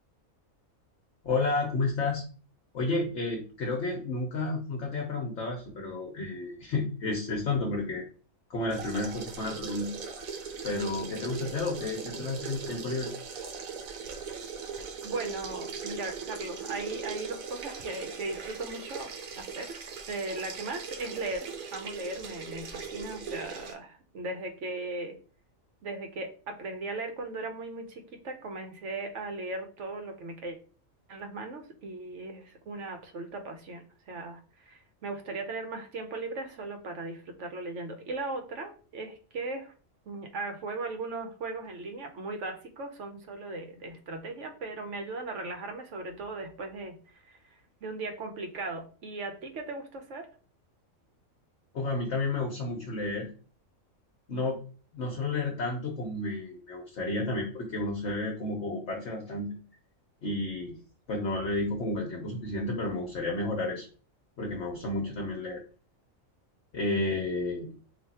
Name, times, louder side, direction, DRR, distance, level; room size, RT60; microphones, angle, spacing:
voice 1, 1.2-2.2 2.7-8.0 8.5-9.9 10.6-13.1 51.7-53.3 54.3-54.6 54.9-59.5 60.2-60.8 61.1-63.9 64.4-65.6 66.7-67.7, left 2 dB, 60° left, -1 dB, 1.0 m, -31 dB
sound 1, 8.7-23.7, right 5 dB, 80° right, 1.2 m, -39 dB
voice 2, 15.0-19.1 19.3-19.8 20.1-25.1 25.8-30.6 31.1-39.7 40.1-50.3, right 2 dB, 65° right, 5 dB, 1.0 m, -38 dB
3.4 x 2.6 x 4.1 m, 0.38 s
omnidirectional pair, 1.4 m